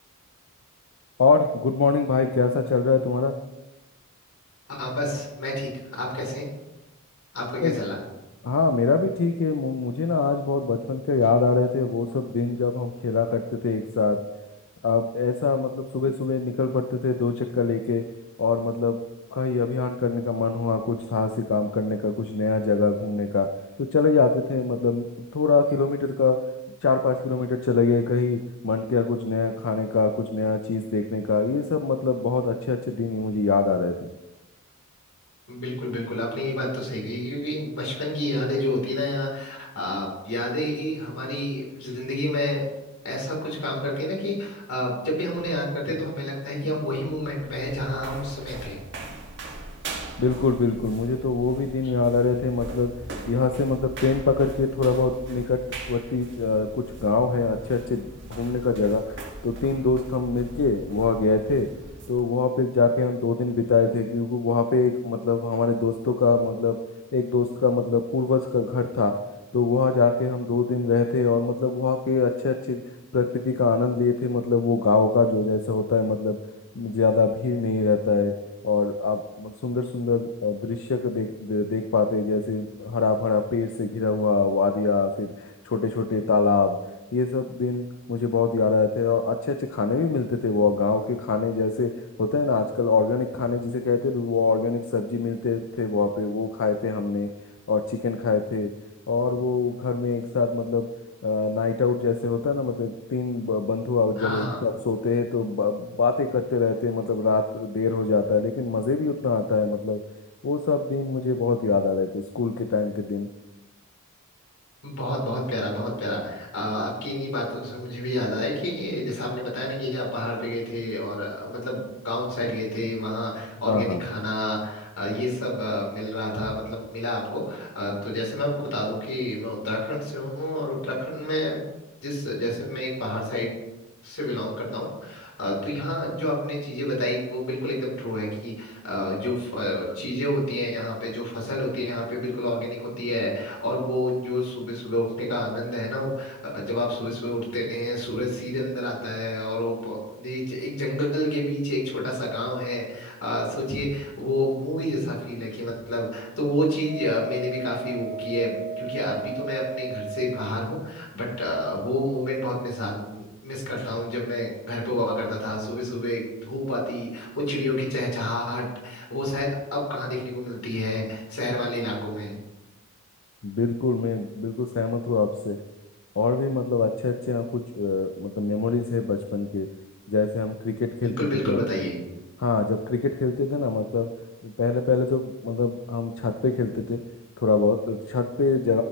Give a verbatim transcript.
और good morning भाई, कैसा चल रहा है तुम्हारा? हाँ, बस मैं ठीक। आप कैसे हैं? आपका क्या बस। चल रहा? हाँ, मेरा भी ठीक है। मु- मुझे ना आज बहुत बचपन के याद आ रहे थे, वो सब दिन जब हम खेला करते थे एक साथ। अब ऐसा मतलब सुबह सुबह निकल पड़ते थे दो चक्कर लेके, और मतलब कहीं अभियान करने का मन हुआ, कुछ साहसी काम करने का, कुछ नया जगह घूमने का, तो चले जाते थे। मतलब थोड़ा किलोमीटर का, चार पाँच किलोमीटर चले गए, कहीं मन किया कुछ नया खाने का, कुछ नया चीज़ देखने का। ये सब मतलब बहुत अच्छे अच्छे दिन मुझे याद आ रहे थे। बिल्कुल बिल्कुल, आपने ये बात तो सही कही, क्योंकि बचपन की यादें जो होती है ना, या आ, यादें ही हमारी जिंदगी में ऐसा कुछ काम करती है ना कि आ, जब भी हम उन्हें याद करते हैं तो हमें लगता है कि हम वही मोमेंट पे हैं जहां हम उस समय थे। बिल्कुल बिल्कुल, मुझे तो वो भी दिन याद आ रहे थे। मतलब यहाँ से मतलब ट्रेन पकड़ के थोड़ा बहुत निकटवर्ती अ, कुछ गांव है अच्छे अच्छे घूमने का जगह, तो तीन दोस्त हम मिलके वहाँ गए थे। तो वहाँ पे जाके हम दो दिन बिताए थे, क्योंकि वहाँ पे एक मतलब हमारे दोस्तों का मतलब एक दोस्त का मतलब पूर्वज का घर था। तो वहाँ जाके हम दो दिन रहे थे, और मतलब वहाँ के अच्छे अच्छे प्रकृति का आनंद लिए थे। मतलब वो गाँव का जो जैसा होता है, मतलब ज़्यादा भीड़ नहीं रहता है, और आप सुंदर सुंदर दृश्य को देख देख पाते हैं, जैसे हरा भरा पेड़ से घिरा हुआ वादिया, फिर छोटे छोटे तालाब। ये सब दिन मुझे बहुत याद आए थे, और अच्छे अच्छे खाने भी मिलते थे। वो गांव के खाने जैसे होता है ना आजकल, ऑर्गेनिक खाने जिसे कहते हैं, तो वो ऑर्गेनिक सब्जी मिलते थे वहाँ पे, वो खाए थे हमने। और चिकन खाए थे। और वो घर में एक साथ मतलब नाइट आउट जैसे होता है ना, मतलब तीन ब- बंधु और जब एक हाँ, साथ सोते हैं तो ब- बातें करते रहते हैं, मतलब रात देर हो जाता है लेकिन मज़े भी उतना आता है। मतलब वो सब दिन मुझे बहुत याद आ रहे थे, स्कूल के टाइम के दिन। बहुत बहुत प्यारा, बहुत प्यारा। आ, आपकी इन्हीं बातों से मुझे भी याद आ रहा है कि ये जैसा आपने बताया ना कि आप पहाड़ पे गए थे और आ, मतलब गांव साइड गए थे, वहाँ हाँ हाँ। ऑर्गेनिक खाना आ, ये सब आ, मिल रहा था, मतलब मिला आपको। आ, तो जैसे मैं आपको बता दूं कि मैं उत्तराखंड से हूँ, और उत्तराखंड में जिस जैसे मैं एक पहाड़ साइड से बिलोंग करता हूँ। आ, तो यहाँ जो आपने चीजें बताई वो बिल्कुल एकदम ट्रू है कि आ, जो फ- चीजें होती हैं यहाँ पे, जो फसल होती है यहाँ पे बिल्कुल ऑर्गेनिक होती है। और वो जो सुबह सुबह उठने का आनंद है ना, वो अ, जब आप सुबह सुबह उठते हैं, सूरज सीधे अंदर आता है और वो प- ये ज- एक जंगल के बीच एक छोटा सा गांव है। अ, सोचिए, वो मूवी जैसा फील है कि मतलब, तो वो चीज अ, मैंने भी काफी वो की है, क्योंकि अभी तो मैं अपने घर से बाहर हूँ। बट वो मोमेंट बहुत मिस मिस करता हूँ जब मैं घर पे हुआ करता था। सुबह सुबह धूप आती, वो चिड़ियों की चहचहाहट, वो शायद अब कहाँ देखने को मिलती है शहर वाले इलाकों में। बिल्कुल, मैं बिल्कुल सहमत हूँ आपसे। और भी मतलब अच्छे अच्छे हैं कुछ अ, मतलब मेमोरीज है बचपन के। जैसे हम क्रिकेट खेलते बिल्कुल थे बिल्कुल, जब। बताइए। हाँ, जब क्रिकेट खेलते थे ना, मतलब पहले पहले तो मतलब हम छत पे खेलते थे। थोड़ा बहुत छत पे जा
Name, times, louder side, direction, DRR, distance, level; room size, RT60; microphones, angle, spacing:
voice 1, 1.2-3.4 7.6-7.8 8.4-14.2 14.8-18.0 18.4-19.0 19.3-23.5 23.8-25.1 25.3-26.4 26.8-34.1 50.2-52.9 53.3-61.7 62.1-66.8 67.1-69.2 69.5-72.8 73.1-76.4 76.7-78.3 78.6-86.8 87.1-97.3 97.7-98.7 99.1-100.9 101.2-110.0 110.4-113.3 123.6-124.0 173.4-175.6 176.2-179.7 180.1-181.1 181.5-181.6 182.4-184.1 184.4-187.0 187.4-188.8, left 4 dB, 65° left, 7 dB, 0.5 m, -24 dB
voice 2, 4.7-5.7 6.0-6.5 7.3-8.0 35.5-42.6 43.0-48.8 104.2-104.6 114.8-131.6 132.0-133.5 134.0-172.4 181.0-182.0, left 1 dB, 85° left, -2 dB, 3.6 m, -29 dB
sound 1, 47.0-62.2, right 2 dB, 55° right, 1.6 m, -40 dB
Wind instrument woodwind instrument, 156.9-160.5, right 4 dB, 75° right, 3.0 m, -34 dB
14.0 x 7.2 x 3.1 m, 1.0 s
head